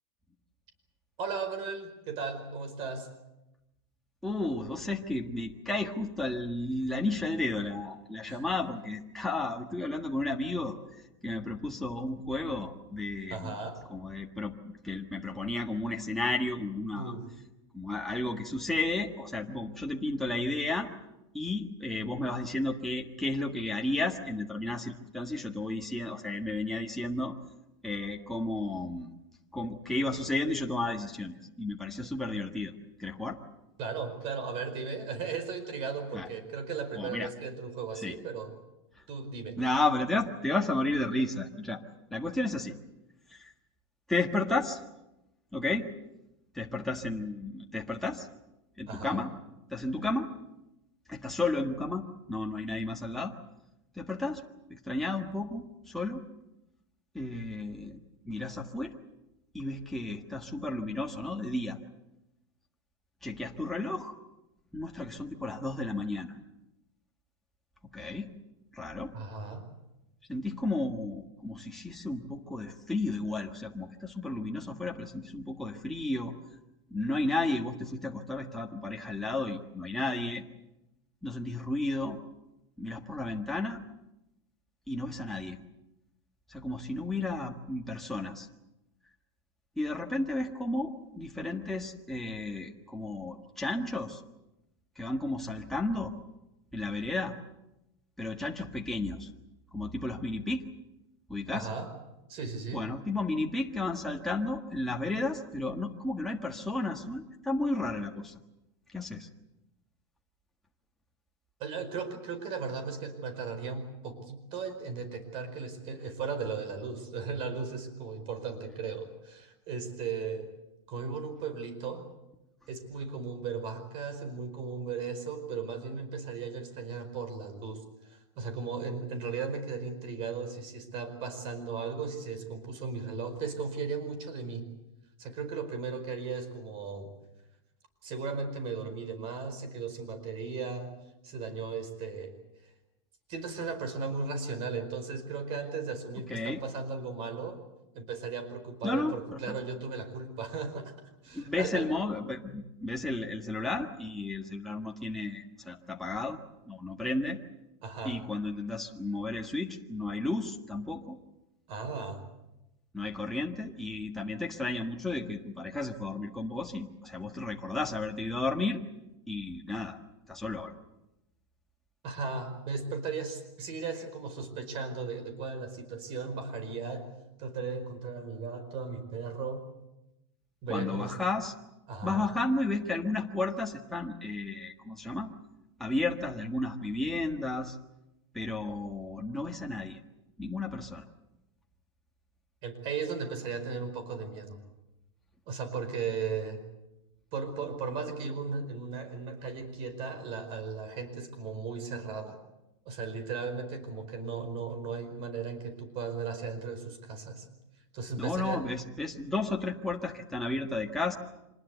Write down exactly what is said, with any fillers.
Hola Manuel, ¿qué tal? ¿Cómo estás? Uh, vos sabés que me cae justo al anillo al dedo la, la llamada porque estaba, estuve hablando con un amigo que me propuso un juego de Ajá. como de pro- que me proponía como un escenario, como una Mm, como a- algo que sucede, o sea, tipo, yo te pinto la idea y eh, vos me vas diciendo qué, qué es lo que harías en determinadas circunstancias y yo te voy diciendo, o sea, él me venía diciendo eh, cómo, cómo- qué iba sucediendo y yo tomaba decisiones. Y me pareció súper divertido. ¿Querés jugar? claro, claro. A ver, dime. Estoy intrigado Dale. porque creo que es la Bueno, primera vez mira, que entro en un juego así, sí. pero tú dime. No, pero te vas, te vas a morir de risa. Escucha, la cuestión es así. Te despertás, ¿ok? Te despertás en, te despertás en tu cama. Ajá. Estás en tu cama. Estás solo en tu cama. No, no hay nadie más al lado. Te despertás, extrañado un poco, solo. Eh, mirás afuera y ves que está súper luminoso, ¿no? De día. Chequeas tu reloj. Muestra que son tipo las dos de la mañana. ¿Ok? Raro. Ajá. Sentís como, como si hiciese un poco de frío igual, o sea, como que está súper luminoso afuera, pero sentís un poco de frío. No hay nadie, vos te fuiste a acostar, estaba tu pareja al lado y no hay nadie. No sentís ruido. Mirás por la ventana y no ves a nadie. O sea, como si no hubiera personas. Y de repente ves como diferentes, eh, como chanchos que van como saltando en la vereda, pero chanchos pequeños, como tipo los mini pig, ¿ubicás? Ajá. Sí, sí, sí. Bueno, tipo mini pig que van saltando en las veredas, pero no, como que no hay personas, ¿no? Está muy rara la cosa. ¿Qué haces? Eh, Creo que, creo que la verdad es que me tardaría un poquito en, en detectar que les, eh, eh, fuera de lo de la luz. La luz es como importante, creo. Este, como vivo en un pueblito, es muy común ver vacas, es muy común ver eso, pero más bien me empezaría yo a extrañar por la luz. O sea, como en, en realidad me quedaría intrigado si, si está pasando algo, si se descompuso mi reloj, desconfiaría mucho de mí. O sea, creo que lo primero que haría es como seguramente me dormí de más, se quedó sin batería, se dañó este... Siento ser una persona muy racional, entonces creo que antes de asumir Ok. que está pasando algo malo, empezaría a No, preocuparme no, porque, claro, perfecto. yo tuve la culpa. Ves Al- el, al- mo- ve- ves el, el celular y el celular no tiene, o sea, está apagado, no, no prende. Y Ajá. cuando intentás mover el switch, no hay luz tampoco, Ah, no hay corriente. Y también te extraña mucho de que tu pareja se fue a dormir con vos y, o sea, vos te recordás haberte ido a dormir y nada, estás solo ahora. ajá. Me despertaría, s- seguiría así como sospechando de, de cuál es la situación, bajaría, trataría de encontrar a mi gato, a mi perro, ver, Cuando es... bajás, vas Ajá. bajando y ves que algunas puertas están, eh, ¿cómo se llama? Abiertas de algunas viviendas, pero no ves a nadie, ninguna persona. Em- Ahí es donde empezaría a tener un poco de miedo. O sea, porque por, por, por más de que vivo en una, en una, en una calle quieta, la, a la gente es como muy cerrada. O sea, literalmente como que no, no, no hay manera en que tú puedas ver hacia adentro de sus casas. Entonces No, no, empezaría, ves, ves dos o tres puertas que están abiertas de casa.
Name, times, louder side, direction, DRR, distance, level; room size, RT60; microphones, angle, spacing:
voice 1, 1.2-3.1 8.3-8.5 13.3-13.8 16.9-17.2 33.8-38.5 39.1-39.6 48.9-49.2 69.1-69.7 101.5-101.9 102.3-102.8 111.6-120.5 120.9-122.1 122.7-134.7 135.2-137.1 138.0-140.9 141.2-142.3 143.3-147.6 147.9-150.9 151.2-151.9 157.8-158.2 161.7-162.2 172.0-177.1 177.4-179.6 180.6-181.1 181.9-182.3 192.6-194.6 195.5-196.6 197.3-202.4 202.8-207.5 207.9-208.7, right 5 dB, 40° right, 9 dB, 4.9 m, -36 dB
voice 2, 4.2-10.7 11.2-13.5 13.9-17.1 17.7-20.9 21.3-27.4 27.8-29.1 29.5-32.7 33.0-33.4 36.1-36.3 37.0-37.3 38.0-38.1 39.6-41.8 42.1-42.7 43.3-43.5 44.1-44.8 45.5-45.9 46.5-48.3 48.8-49.3 49.7-50.3 51.1-53.3 53.9-54.4 54.7-56.2 57.1-58.0 58.2-58.9 59.5-61.8 63.2-64.1 64.7-66.4 67.9-68.3 68.7-69.1 70.3-76.4 76.9-80.4 81.2-82.2 82.8-83.8 84.9-85.6 86.5-88.5 89.8-94.2 95.0-96.1 96.7-97.3 98.2-99.3 99.7-100.7 101.3-101.7 102.7-108.4 108.9-109.3 146.3-146.6 148.8-149.6 151.3-156.4 156.7-157.4 158.0-161.2 162.9-168.8 169.3-170.0 170.3-170.7 180.7-181.5 182.0-185.3 185.8-187.8 188.3-190.0 190.4-191.0 208.2-211.2, left 2 dB, ahead, 0 dB, 1.5 m, -33 dB
26.0 x 20.0 x 8.1 m, 0.93 s
supercardioid pair, 150°, 14 cm